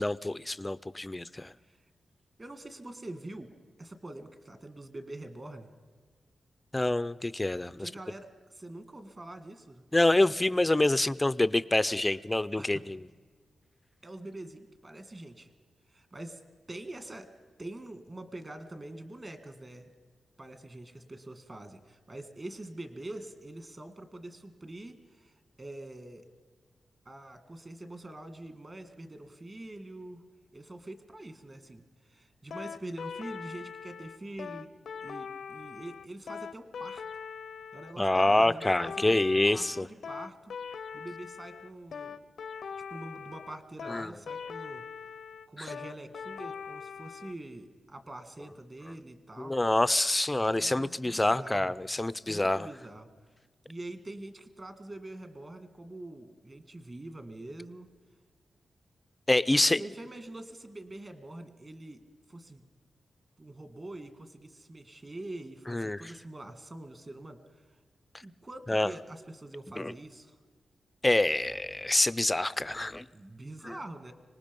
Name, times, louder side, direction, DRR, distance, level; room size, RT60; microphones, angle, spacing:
voice 1, 0.0-1.5 6.7-7.9 9.9-13.0 38.0-39.9 43.9-44.1 49.4-52.7 59.3-59.8 65.7-66.0 68.7-68.9 69.8-69.9 71.0-73.1 73.6-73.8, left 2 dB, 15° left, 15 dB, 0.5 m, -26 dB
voice 2, 2.4-3.5 3.8-5.7 7.8-9.8 12.6-12.8 14.0-15.5 15.9-16.4 16.7-17.3 17.6-19.9 20.4-25.3 25.6-26.3 27.1-30.2 30.5-34.7 35.0-37.0 37.7-40.5 40.9-42.2 42.9-44.8 45.5-49.7 50.5-51.7 52.3-53.1 53.7-57.9 59.6-62.0 62.3-62.6 63.4-67.4 68.2-70.3 73.1-74.1, right 1 dB, 30° right, 9 dB, 1.9 m, -44 dB
sound 1, 32.5-47.3, left 6 dB, 75° left, 0.6 m, -41 dB
25.0 x 19.5 x 5.3 m, 1.5 s
wide cardioid pair, 120°, 0 cm